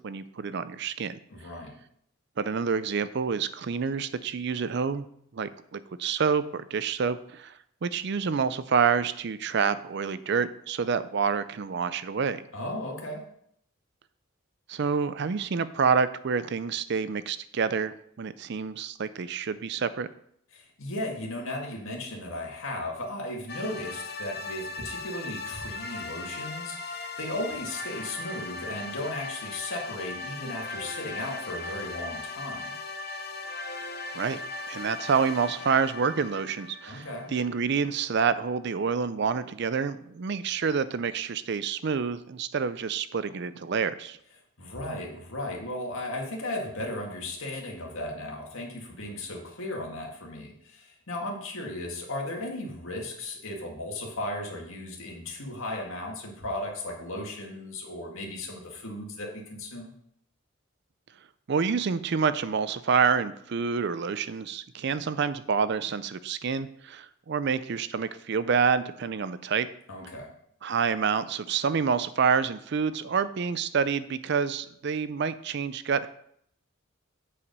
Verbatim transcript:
when you put it on your skin. Right. But another example is cleaners that you use at home, like liquid soap or dish soap, which use emulsifiers to trap oily dirt so that water can wash it away. Oh, okay. So, have you seen a product where things stay mixed together when it seems like they should be separate? Yeah, you know, now that you mention it, I have. I've noticed that with particularly creamy lotions, they always stay smooth and don't actually separate even after sitting out for a very long time. Right. And that's how emulsifiers work in lotions. Okay. The ingredients that hold the oil and water together make sure that the mixture stays smooth instead of just splitting it into layers. Right, right. Well, I, I think I have a better understanding of that now. Thank you for being so clear on that for me. Now, I'm curious, are there any risks if emulsifiers are used in too high amounts in products like lotions or maybe some of the foods that we consume? Well, using too much emulsifier in food or lotions can sometimes bother sensitive skin or make your stomach feel bad, depending on the type. Okay. High amounts of some emulsifiers in foods are being studied because they might change gut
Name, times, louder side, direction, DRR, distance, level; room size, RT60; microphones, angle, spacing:
voice 1, 0.0-1.2 2.4-5.0 5.3-7.5 7.8-12.4 14.7-20.1 34.1-34.4 34.7-44.2 61.5-69.7 70.6-76.1, right 6 dB, 55° right, 14 dB, 0.4 m, -28 dB
voice 2, 1.3-1.8 12.5-13.2 20.5-32.7 36.9-37.3 44.6-59.9 69.9-70.3, left 1 dB, 75° left, 0 dB, 2.0 m, -36 dB
sound 1, 23.5-37.7, left 3 dB, 50° left, 0.8 m, -38 dB
8.5 x 4.9 x 5.4 m, 0.70 s
head